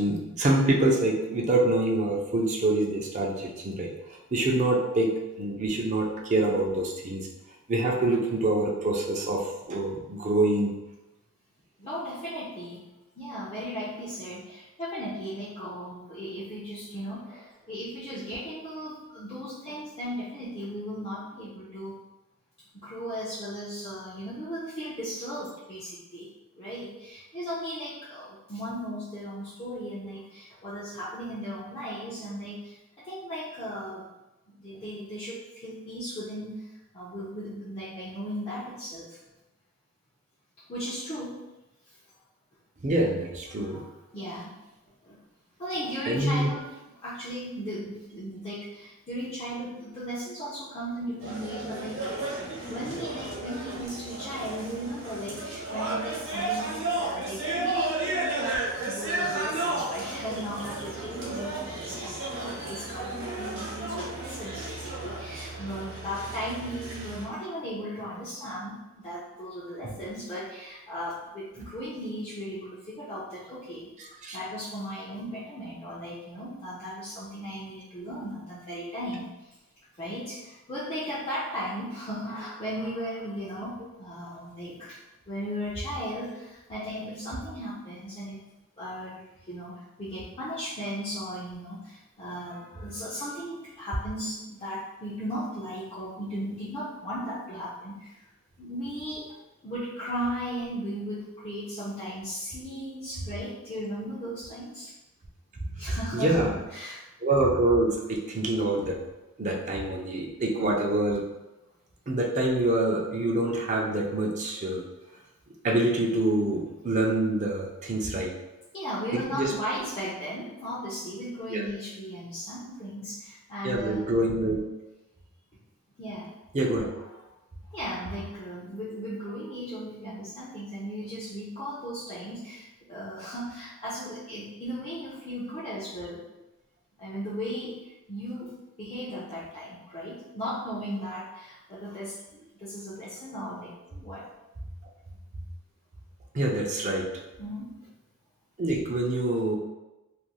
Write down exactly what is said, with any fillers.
Some people's like without knowing our full stories they start judging, right? We should not take, we should not care about those things. We have to look into our process of uh, growing. Oh, definitely. Yeah, very rightly said. Definitely, like uh, i- if we just you know, if we just get into those things, then definitely we will not be able to grow as well as uh, you know we will feel disturbed basically, right? Because only like uh, one knows their own story and like what is happening in their own lives, and like I think like uh, they, they, they should feel peace within uh, with, with, with like by knowing that itself, which is true. Yeah, that's true. Yeah. Well, like during And childhood, actually, the like during childhood, the lessons also comes in different ways. But like when we like when we used to be child, you remember like whenever like something happened to us, like we we don't like go to the lessons, right? But nowadays we don't even know these kind of uh, these kind of these these were lessons basically. But that time we were not even able to understand that those were the lessons, but uh, with growing age we're able to figure out that okay, that was for my own betterment, or like you know that, that was something I needed to learn at that very time, right? But like at that time when we were you know uh, like when we were a child, that time if something happens and if uh, you know we get punishments, or you know uh, so something happens that we do not like, or we do, did not want that to happen, we would cry and we would create sometimes scenes, right? Do you remember those times? yeah, well, I was like thinking about that that time only, like whatever that time you are, you don't have that much uh, ability to learn the things, right? Yeah, we were Like not just wise back then. Obviously, with yeah, growing age, we understand things. yeah, And uh, but growing like yeah, yeah, go ahead. yeah, like uh, with, with growing age, only we understand things and we just recall those times. Uh, as a, in, in a way, you feel good as well. I mean, the way you behaved at that time, right? Not knowing that whether this this is a lesson or like what. Yeah, that's right. Mhm. Like when you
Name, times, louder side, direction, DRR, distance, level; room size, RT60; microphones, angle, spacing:
voice 1, 0.0-7.3 7.7-10.7 42.8-43.8 46.1-46.5 74.2-74.4 105.6-106.5 107.2-109.0 109.4-111.2 112.1-114.8 115.6-118.3 119.1-119.5 121.5-121.6 123.6-124.6 126.5-126.9 146.3-147.2 148.6-149.6, right 2 dB, 35° right, 0 dB, 0.4 m, -26 dB
voice 2, 11.8-12.8 13.2-21.9 22.8-26.3 26.5-34.1 34.5-39.2 40.7-41.4 43.5-43.9 44.1-44.6 45.0-45.2 45.6-52.0 52.6-73.9 74.3-79.5 80.0-85.0 85.3-88.4 88.8-98.2 98.6-99.3 99.6-104.9 105.8-107.1 118.7-124.0 126.0-126.3 127.7-136.2 137.0-143.7 144.0-144.3 147.4-147.8, equal, 30° left, -10 dB, 0.6 m, -36 dB
sound 1, 51.2-67.3, right 2 dB, 60° right, 0.9 m, -33 dB
3.1 x 2.5 x 2.2 m, 1.0 s
head